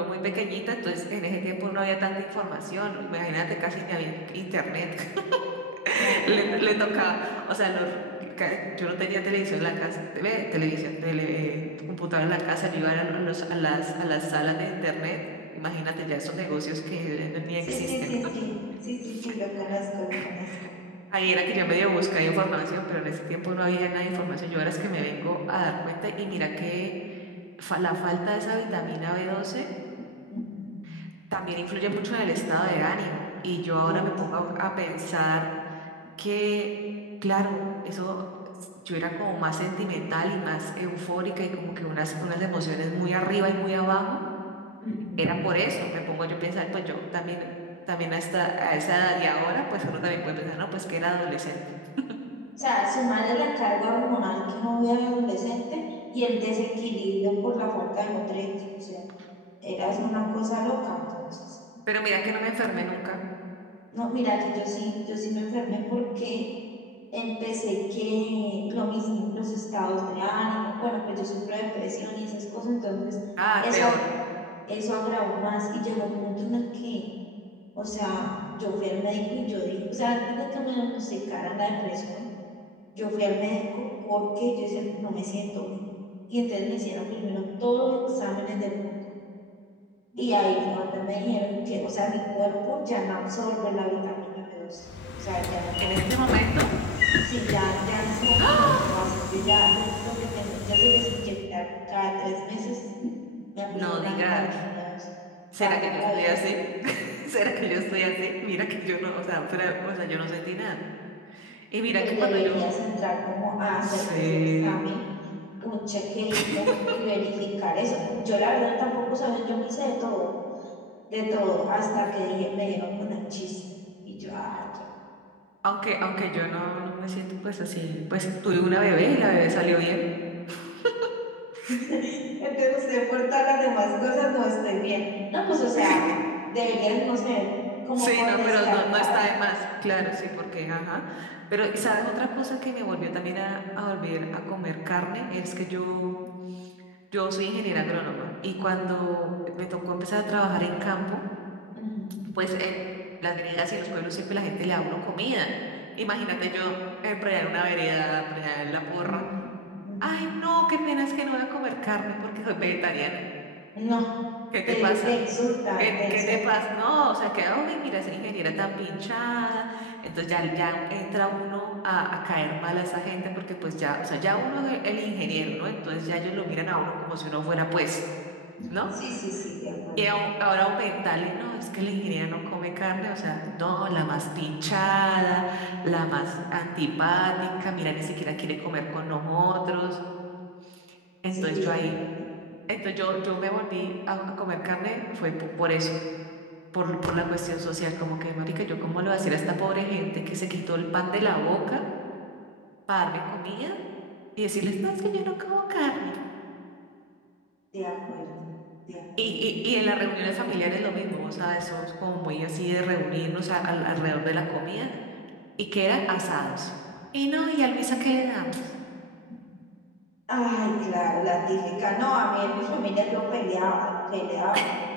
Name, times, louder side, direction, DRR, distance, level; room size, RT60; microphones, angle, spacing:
voice 1, 0.0-5.4 5.8-15.2 15.5-18.1 20.1-20.7 21.1-27.2 27.6-29.7 30.9-35.5 36.2-36.7 37.2-38.2 38.9-44.2 45.2-47.5 47.9-51.6 52.0-52.1 61.9-63.2 73.4-74.0 95.8-96.7 98.4-98.9 103.7-104.6 105.5-106.6 106.8-110.8 111.3-112.6 113.9-114.8 116.3-116.8 125.6-130.1 130.5-131.1 131.5-131.8 135.7-136.1 138.0-139.6 139.8-146.2 147.1-151.2 152.4-152.8 153.2-159.2 160.0-163.2 164.5-165.1 165.8-178.0 178.7-178.9 180.0-190.0 191.2-192.0 192.7-196.0 196.7-201.8 202.9-203.8 204.4-206.2 209.2-214.9 215.7-216.7 217.1-218.7 224.5-224.7, right 2 dB, 75° right, 4 dB, 1.3 m, -27 dB
voice 2, 17.7-20.8 30.3-30.9 33.9-34.0 34.4-34.7 44.8-45.3 52.6-55.8 56.1-58.5 58.8-59.0 59.6-61.4 63.9-66.5 67.1-73.2 73.6-74.0 74.7-77.1 77.8-82.3 83.0-85.8 86.3-88.9 90.1-94.8 95.2-96.1 97.2-103.1 103.5-105.1 105.6-106.4 106.8-106.9 112.0-115.0 115.6-116.7 117.0-120.3 121.1-123.6 124.0-124.9 131.7-135.1 135.3-136.0 136.5-137.5 137.8-139.2 151.7-152.3 159.0-159.5 159.8-160.0 163.8-164.1 164.7-166.7 178.6-178.7 179.0-180.0 191.4-192.1 207.7-208.3 208.9-209.4 220.3-224.6, left 1 dB, 35° left, -2 dB, 2.4 m, -28 dB
Train / Sliding door, 94.9-101.4, left 9 dB, 55° left, 0.4 m, -26 dB
17.0 x 14.0 x 4.0 m, 2.3 s
head